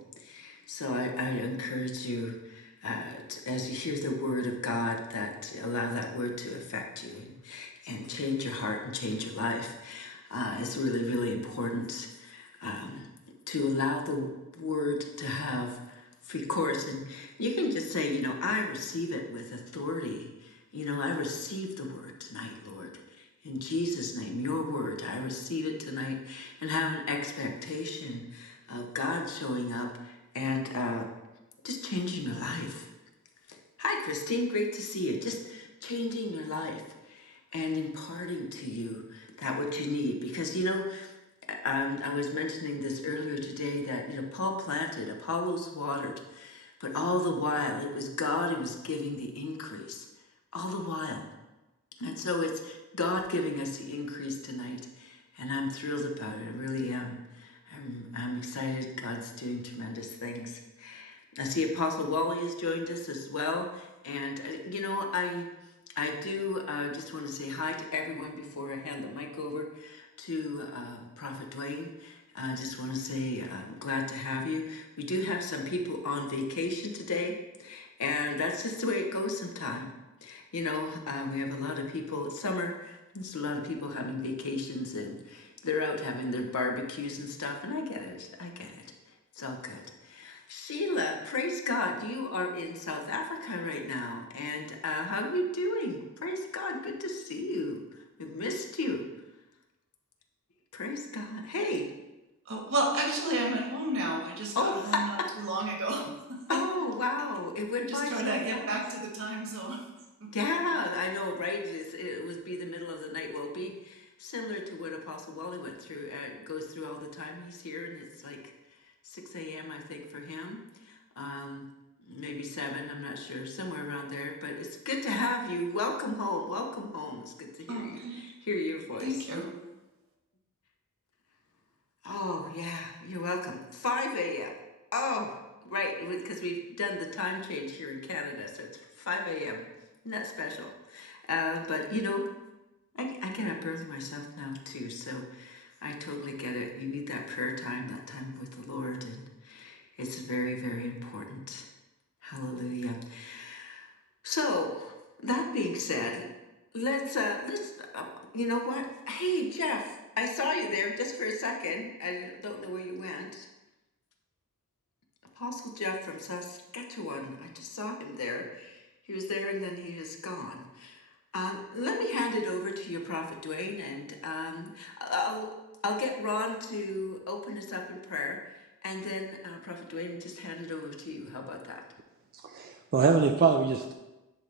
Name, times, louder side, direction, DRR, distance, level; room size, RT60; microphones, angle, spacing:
voice 1, 0.0-13.1 13.5-22.9 23.2-31.1 31.6-32.9 33.5-41.1 41.5-50.0 50.5-51.3 52.0-65.5 66.0-79.9 80.2-88.8 89.4-97.8 98.2-99.0 100.7-101.9 104.5-105.3 106.5-108.8 110.3-118.4 119.0-120.6 120.9-121.6 122.1-129.2 132.0-134.5 134.9-138.7 139.0-139.6 140.0-142.2 142.9-151.6 152.2-153.9 154.2-154.9 155.2-156.3 156.7-158.1 158.3-163.5 165.4-168.8 169.1-171.0 171.3-175.5 175.8-178.4 178.8-181.8, left 2 dB, 80° left, 3 dB, 0.9 m, -34 dB
voice 2, 102.5-106.1 106.5-106.6 107.9-109.8 122.6-122.7 127.7-128.2 129.0-129.5, right 1 dB, 65° right, 0 dB, 1.5 m, -32 dB
voice 3, 182.5-183.9, right 5 dB, 45° right, 5 dB, 0.4 m, -24 dB
10.0 x 4.0 x 3.3 m, 1.0 s
head